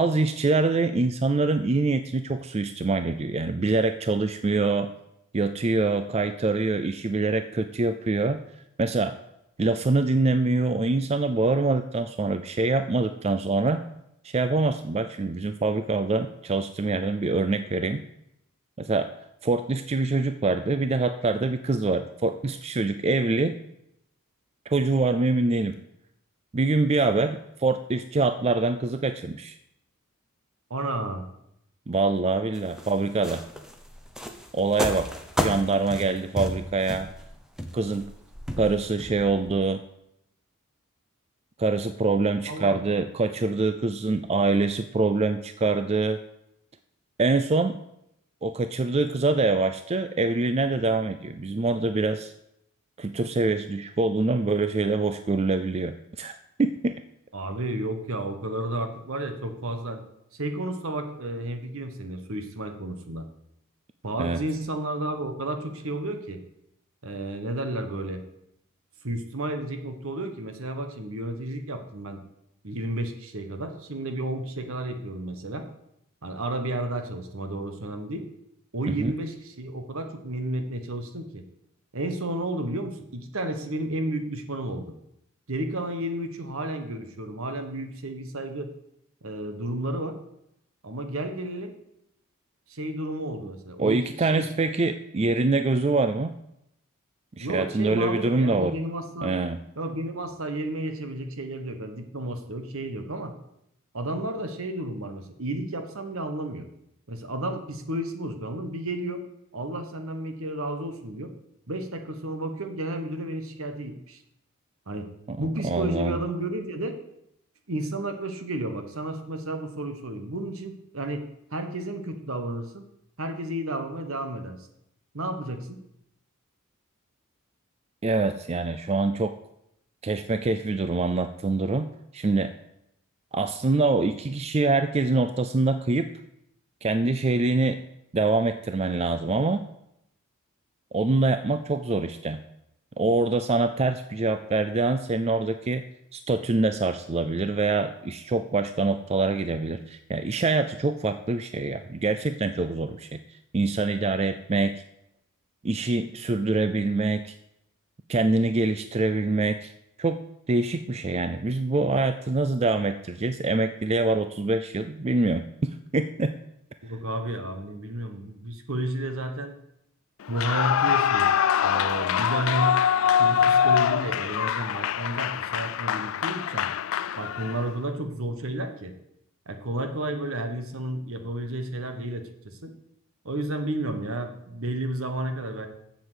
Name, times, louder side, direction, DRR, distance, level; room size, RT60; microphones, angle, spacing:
voice 1, 0.0-4.9 5.3-8.4 8.8-9.2 9.6-13.8 14.2-18.0 18.8-19.1 19.4-23.6 24.7-25.8 26.5-29.6 31.9-33.4 34.5-35.1 35.4-37.1 37.7-38.1 38.6-39.8 41.6-46.2 47.2-47.7 48.4-52.3 53.0-56.3 56.6-57.0 64.2-64.4 78.9-79.1 93.8-96.3 97.4-98.7 99.2-99.6 115.3-116.2 128.0-129.3 130.0-132.5 133.3-136.1 136.8-137.8 138.1-139.6 140.9-142.4 143.0-145.8 146.1-154.8 155.6-157.3 158.1-159.7 160.0-160.2 160.5-166.3, right 3 dB, 30° right, 10 dB, 0.4 m, -25 dB
voice 2, 30.7-31.3 42.5-43.0 57.3-60.0 60.3-63.3 64.0-66.4 67.0-68.2 69.0-72.2 72.6-75.7 76.2-78.3 78.7-81.4 81.9-84.9 85.5-88.7 89.2-90.2 90.8-91.7 92.7-94.5 97.4-99.3 99.8-103.3 103.9-106.7 107.1-109.2 109.5-111.3 111.7-114.2 114.9-115.1 115.4-117.0 117.7-121.2 121.5-122.8 123.2-124.6 125.1-125.8 166.8-169.5 170.3-171.3 171.6-172.7 173.2-176.7 177.2-178.9 179.5-182.7 183.2-185.7, right 1 dB, 70° right, 7 dB, 1.3 m, -32 dB
sound 1, 32.5-39.5, equal, 5° right, 0.9 m, -33 dB
Clapping / Cheering / Applause, 170.3-177.7, left 8 dB, 65° left, 0.3 m, -24 dB
7.7 x 7.0 x 8.1 m, 0.79 s
head